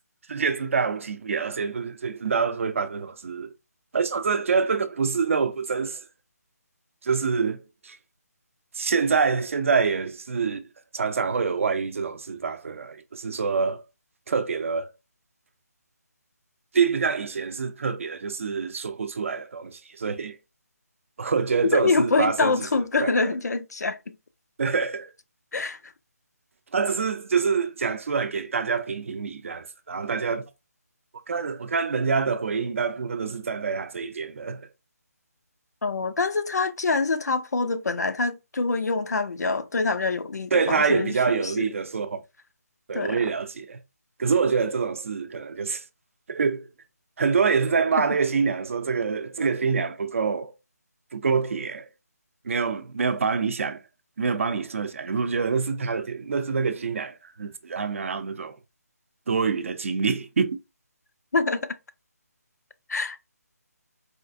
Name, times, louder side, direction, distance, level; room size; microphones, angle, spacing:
voice 1, 0.3-3.5 3.9-6.0 7.0-8.0 8.7-10.7 10.9-13.8 14.3-14.9 16.7-20.4 21.2-22.6 23.0-23.3 24.6-25.1 26.7-30.4 31.3-34.7 40.5-42.2 42.9-43.8 44.2-45.8 46.3-46.7 47.2-50.5 51.1-51.9 52.4-53.8 54.2-58.6 59.3-60.6, right 5 dB, 50° right, 0.5 m, -26 dB
voice 2, 21.7-24.2 25.5-25.9 35.8-41.7 42.9-43.3 48.0-48.1 61.3-61.7 62.9-63.2, left 3 dB, 85° left, 0.5 m, -25 dB
4.2 x 2.4 x 2.5 m
figure-of-eight pair, 165°, 9 cm